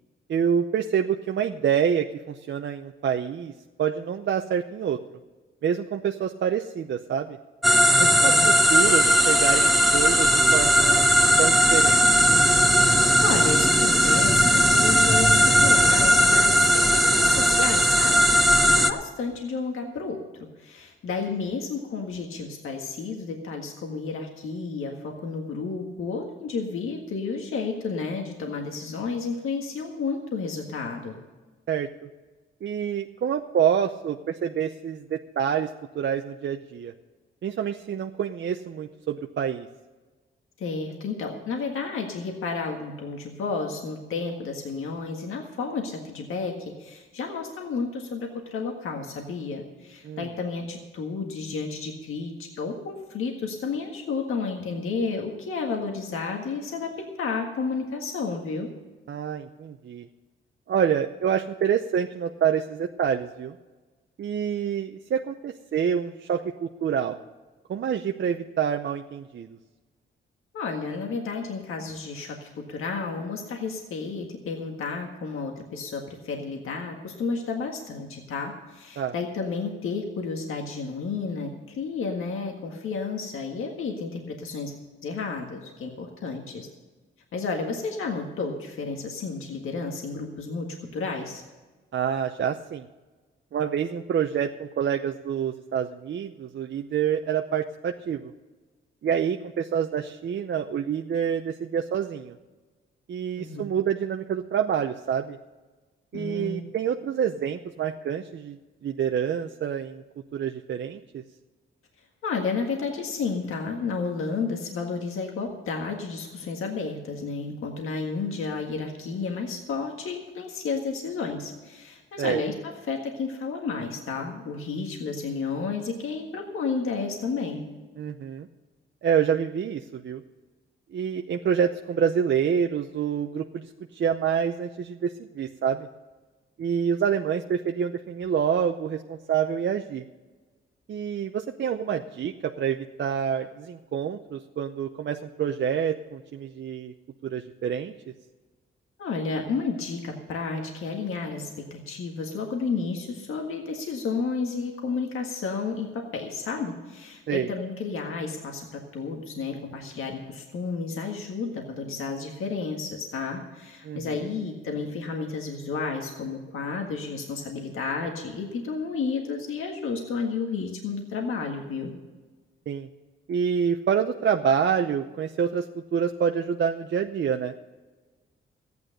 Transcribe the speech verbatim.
Eu percebo que uma ideia que funciona em um país pode não dar certo em outro, mesmo com pessoas parecidas, sabe? Como que as culturas enxergarem as coisas de forma tão diferente? Olha, isso acontece porque influências culturais, tradições e sociais, sabe, diferem bastante de um lugar para o outro. Daí, mesmo com objetivos parecidos, detalhes como hierarquia, foco no grupo ou no indivíduo e o jeito, né, de tomar decisões influenciam muito o resultado. Certo. E como eu posso perceber esses detalhes culturais no dia a dia? Principalmente se não conheço muito sobre o país. Certo, então, na verdade, reparar no tom de voz, no tempo das reuniões e na forma de dar feedback já mostra muito sobre a cultura local, sabia? Daí Hum, também atitudes diante de crítica ou conflitos também ajudam a entender o que é valorizado e se adaptar à comunicação, viu? ah, entendi. Olha, eu acho interessante notar esses detalhes, viu? E se acontecer um choque cultural, como agir para evitar mal-entendidos? Olha, na verdade, em casos de choque cultural, mostrar respeito e perguntar como a outra pessoa prefere lidar costuma ajudar bastante, tá? Tá. Daí também ter curiosidade genuína cria, né, confiança e evita interpretações erradas, o que é importante. Mas olha, você já notou diferença assim de liderança em grupos multiculturais? Ah, já sim. Uma vez em um projeto com colegas dos Estados Unidos, o líder era participativo. E aí, com pessoas da China, o líder decidia sozinho. E isso Uhum. muda a dinâmica do trabalho, sabe? E Hum. tem outros exemplos marcantes de liderança em culturas diferentes? Olha, na verdade sim, tá? Na Holanda se valoriza a igualdade e discussões abertas, né? Enquanto na Índia a hierarquia é mais forte e influencia as decisões. Mas olha, isso Certo. afeta quem fala mais, tá? O ritmo das reuniões e quem propõe ideias também. Uhum. É, eu já vivi isso, viu? E em projetos com brasileiros, o grupo discutia mais antes de decidir, sabe? E os alemães preferiam definir logo o responsável e agir. E você tem alguma dica para evitar desencontros quando começa um projeto com times de culturas diferentes? Olha, uma dica prática é alinhar as expectativas logo do início sobre decisões e comunicação e papéis, sabe? Daí Sei. também criar espaço para todos, né? Compartilharem costumes ajuda a valorizar as diferenças, tá? Mas Uhum. aí também ferramentas visuais como quadros de responsabilidade evitam ruídos e ajustam ali o ritmo do trabalho, viu? Sim. E fora do trabalho, conhecer outras culturas pode ajudar no dia a dia, né?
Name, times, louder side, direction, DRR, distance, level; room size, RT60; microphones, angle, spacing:
voice 1, 0.3-3.5 3.8-5.0 5.6-7.4 8.0-11.1 11.4-12.0 18.6-18.8 31.7-31.9 32.6-36.9 37.4-39.7 50.0-50.3 59.1-60.1 60.7-63.6 64.2-67.2 67.7-69.5 79.0-79.1 91.9-92.9 93.5-98.3 99.0-102.3 103.1-105.4 106.1-108.6 108.8-110.0 110.3-111.2 122.2-122.4 128.0-128.5 129.0-130.2 130.9-135.9 136.6-140.0 140.9-146.9 147.2-147.9 157.3-157.5 163.8-164.2 172.7-172.9 173.3-175.7 175.9-177.5, right 8 dB, 60° right, 4 dB, 0.7 m, -27 dB
sound 1, 7.6-18.9, equal, ahead, 1.1 m, -18 dB
voice 2, 8.0-8.5 13.2-31.2 40.6-58.7 70.5-84.7 85.0-86.7 87.3-91.4 103.4-103.6 106.1-106.7 112.2-127.6 149.0-171.9, left 4 dB, 80° left, 2 dB, 1.7 m, -32 dB
14.0 x 9.5 x 6.6 m, 1.3 s
cardioid pair, 85°, 21 cm